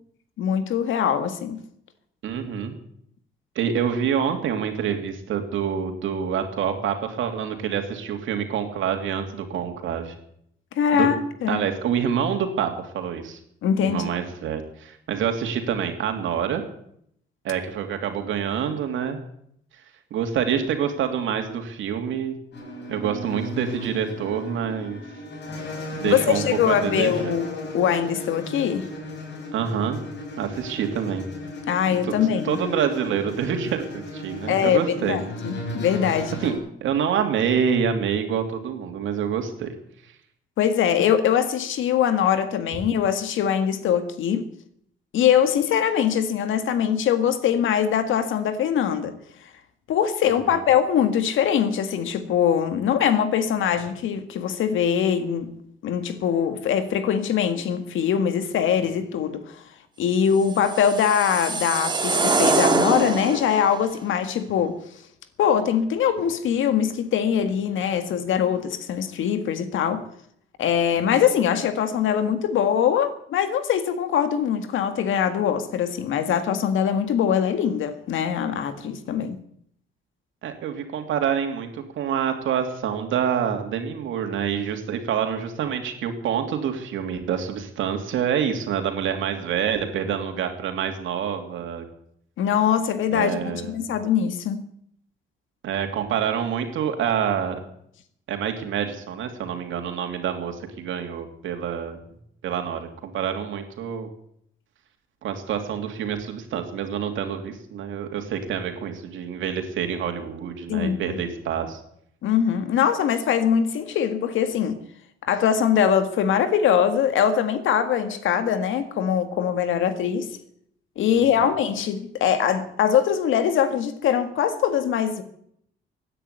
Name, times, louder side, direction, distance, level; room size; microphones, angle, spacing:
voice 1, 0.4-1.6 10.8-11.6 13.6-14.1 26.0-28.9 31.7-32.6 34.5-36.3 40.6-44.5 45.1-49.1 49.9-55.5 55.8-59.6 60.0-64.8 65.4-70.0 70.6-79.4 92.4-94.6 110.7-111.2 112.2-114.8 115.2-120.3 121.0-125.2, left 8 dB, 80° left, 1.9 m, -22 dB
voice 2, 2.2-2.7 3.5-10.1 10.9-11.2 11.5-13.4 13.8-16.6 17.4-19.2 20.1-22.3 22.9-25.0 25.9-27.3 29.5-30.0 30.4-31.3 31.9-32.1 32.4-35.2 36.3-36.5 36.8-39.7 40.0-40.1 50.2-50.6 80.4-91.8 93.1-93.7 95.6-97.6 98.3-102.0 102.4-104.1 105.2-111.8 121.1-121.5, right 8 dB, 80° right, 2.9 m, -27 dB
sound 1, 22.5-36.6, left 1 dB, 60° left, 5.3 m, -36 dB
sound 2, 60.5-63.7, right 3 dB, 20° right, 2.1 m, -23 dB
16.5 x 9.9 x 8.3 m
cardioid pair, 90°, 20 cm